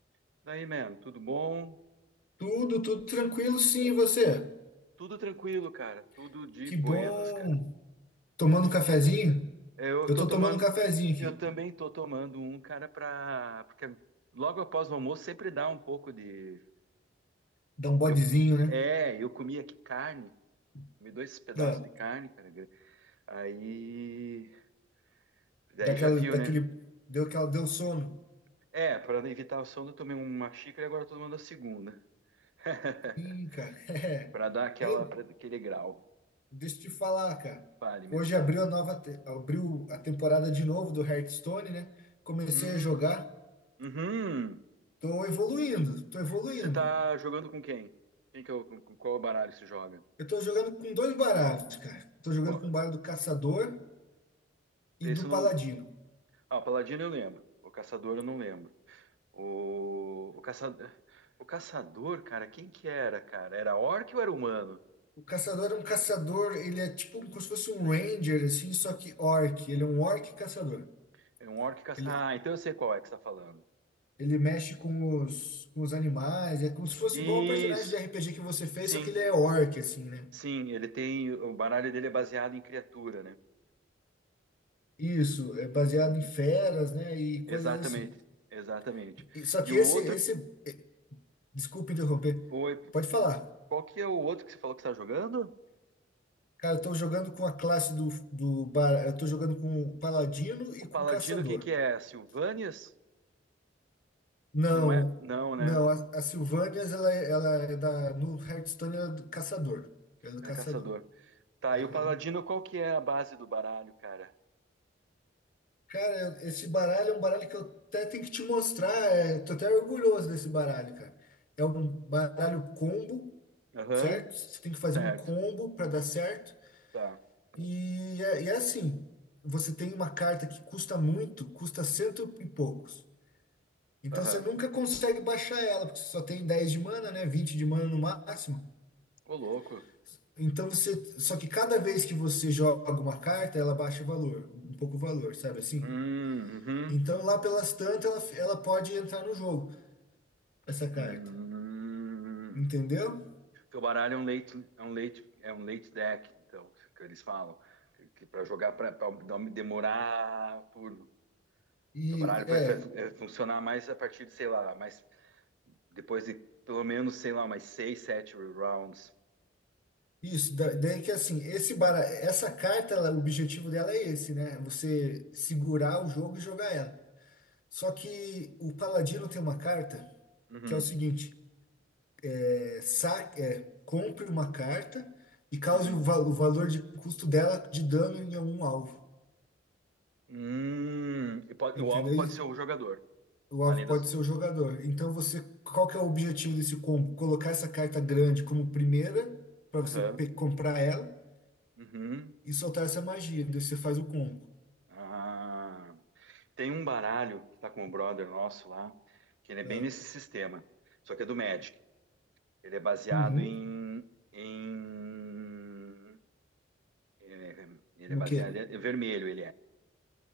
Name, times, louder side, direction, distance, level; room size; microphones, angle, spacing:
voice 1, 0.4-1.8 5.0-7.5 9.8-10.6 11.2-14.0 14.3-16.6 18.1-18.2 18.7-20.3 21.0-22.7 23.3-24.5 25.7-26.5 28.7-32.0 32.6-33.3 33.6-33.7 34.3-36.0 37.8-38.3 42.5-43.0 43.8-44.6 46.6-47.9 48.3-50.0 52.4-52.7 55.0-55.5 56.5-59.0 59.3-61.2 61.5-64.8 71.4-73.6 77.1-78.0 78.8-79.2 80.3-83.4 86.1-86.2 87.5-88.1 88.5-90.2 92.5-92.9 93.7-95.5 100.9-102.9 104.7-105.8 110.4-111.1 111.6-114.3 123.7-124.3 124.9-125.3 126.9-127.2 127.5-127.7 134.1-134.5 139.3-139.8 145.8-147.0 150.9-152.6 153.7-156.7 157.0-157.6 158.0-161.1 162.1-165.0 165.9-166.4 166.7-169.1 180.5-180.9 185.7-186.0 190.3-193.0 193.7-194.0 199.8-200.2 201.8-202.3 204.9-208.9 209.5-210.6 211.1-211.7 212.6-214.1 214.3-216.2 217.2-219.5, right 5 dB, 80° right, 0.6 m, -35 dB
voice 2, 2.4-4.6 6.7-7.8 8.4-9.5 10.1-11.5 17.8-18.8 20.7-20.9 21.6-21.9 25.8-26.7 27.1-28.2 33.2-34.3 34.8-35.1 36.5-37.6 38.1-41.9 42.3-43.3 45.0-46.9 50.2-53.8 55.0-55.9 65.3-70.9 72.0-72.2 74.2-80.3 85.0-88.1 89.3-90.8 91.5-92.5 92.9-93.5 96.6-101.6 104.5-105.2 105.6-109.9 110.2-110.9 111.7-111.8 115.9-121.1 121.6-123.3 124.0-124.2 124.6-126.5 127.6-129.0 129.4-132.9 134.0-138.7 140.4-145.9 146.9-149.7 150.7-151.2 152.5-153.2 161.9-162.8 170.2-177.0 177.7-180.1 180.7-181.3 182.2-185.1 185.5-189.0 191.8-192.3 193.5-199.4 199.7-201.2 202.5-204.4 209.6-209.8 213.1-213.5 218.1-218.5, left 1 dB, 50° left, 0.9 m, -30 dB
25.5 x 15.5 x 8.7 m
head